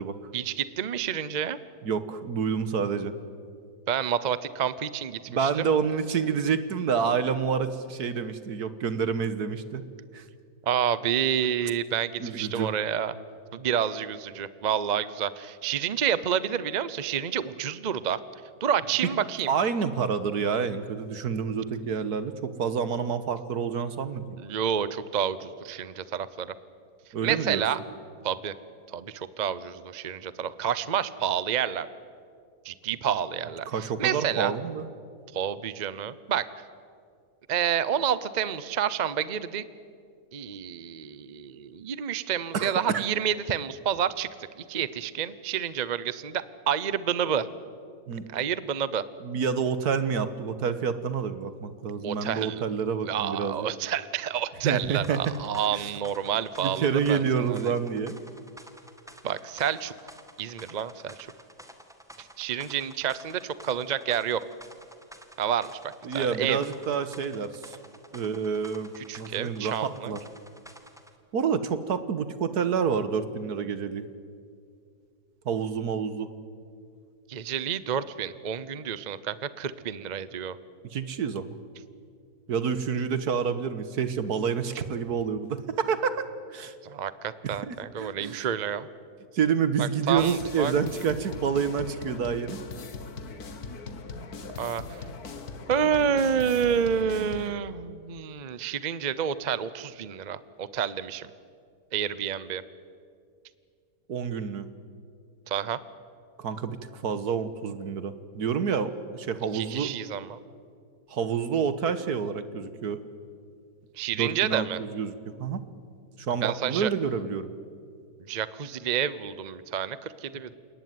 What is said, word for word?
Bak. Hiç gittin mi Şirince'ye? Yok, duydum sadece. Ben matematik kampı için Ben de gitmiştim. onun için gidecektim de ailem o ara şey demişti. Yok, gönderemeyiz demişti. Abi ben gitmiştim Üzücü. oraya. Birazcık üzücü. Vallahi güzel. Şirince yapılabilir biliyor musun? Şirince ucuzdur da. Dur açayım Bir, bakayım. aynı paradır ya, en kötü düşündüğümüz öteki yerlerle. Çok fazla aman aman farkları olacağını sanmıyorum. Yo çok daha ucuzdur Şirince tarafları. Öyle mi Mesela diyorsun? tabii tabii çok daha ucuzdur Şirince tarafı. Kaşmaş pahalı yerler. Ciddi pahalı yerler. Kaş o kadar pahalı Mesela mı be? tabii canım. Bak eee, on altı Temmuz çarşamba girdik. yirmi üç Temmuz ya da hadi yirmi yedi Temmuz pazar çıktık. İki yetişkin Şirince bölgesinde ayır bınıbı. Hı. Ayır bınıbı. Bir ya da otel mi yaptık? Otel fiyatlarına da bir bakmak lazım. Ben de Otel. otellere bakayım Aa, biraz. otel. Oteller aa, normal Bir pahalı kere da ben geliyoruz sana lan diye. Bak Selçuk. İzmir lan Selçuk. Şirince'nin içerisinde çok kalınacak yer yok. Ha varmış bak bir tane Ya ev. birazcık daha şeyler. Eee Küçük nasıl ev, diyeyim, şamplı. rahatlar. Bu arada çok tatlı butik oteller var dört bin lira geceliği. Havuzlu mavuzlu. Geceliği dört bin. on gün diyorsun kanka kırk bin lira ediyor. İki kişiyiz ama. Ya da üçüncüyü de çağırabilir miyiz? Şey işte balayına çıkar gibi oluyor bu da. Hakikaten kanka bu neymiş öyle ya. Şey değil mi? Biz Bak tam gidiyoruz bak. evden çıkar çık balayından çıkıyor daha yeni. Aa. Hmm, Şirince'de otel otuz bin lira. Otel demişim. Airbnb. on günlüğü. Taha. Kanka bir tık fazla otuz bin lira. Diyorum ya şey İki havuzlu kişiyiz ama. havuzlu otel şey olarak gözüküyor. Şirince'de mi? dört bin altı yüz gözüküyor. Aha. Şu an Ben baktığımda öyle sadece görebiliyorum. jacuzzi'li ev buldum bir tane. kırk yedi bin.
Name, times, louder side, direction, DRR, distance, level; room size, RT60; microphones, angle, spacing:
voice 1, 0.3-1.6 3.9-5.7 10.7-13.1 13.5-18.2 18.6-19.5 24.4-26.5 27.2-27.8 28.2-28.5 28.9-31.9 32.6-34.6 35.3-36.4 37.5-39.6 40.3-44.3 44.7-47.5 48.3-49.0 52.0-52.6 53.1-57.7 59.2-59.9 60.4-61.1 62.2-64.4 65.4-65.7 66.1-66.6 69.0-70.1 77.3-80.6 86.8-88.9 89.8-90.7 94.6-95.0 95.7-101.3 101.9-102.6 105.5-105.8 109.5-110.4 114.0-114.8 116.4-116.9 118.3-120.5, right 8 dB, 40° right, 16 dB, 0.7 m, -29 dB
voice 2, 1.8-3.1 5.3-9.8 10.1-10.2 12.2-12.7 19.5-24.4 27.1-27.6 33.7-34.9 42.5-43.0 48.1-48.3 49.2-53.7 54.6-55.2 55.7-55.9 56.6-58.2 66.0-67.8 68.1-70.2 71.3-74.1 75.5-76.3 80.9-81.6 82.5-86.3 86.5-86.7 87.4-88.5 89.3-92.6 104.1-104.7 106.4-109.9 111.1-113.0 114.1-115.6 116.2-117.5, right 6 dB, 70° right, 12 dB, 1.8 m, -28 dB
sound 1, 55.0-71.2, equal, ahead, 1.6 m, -51 dB
sound 2, 90.2-97.6, left 4 dB, 70° left, 2.1 m, -40 dB
29.0 x 18.0 x 9.4 m, 2.3 s
omnidirectional pair, 1.7 m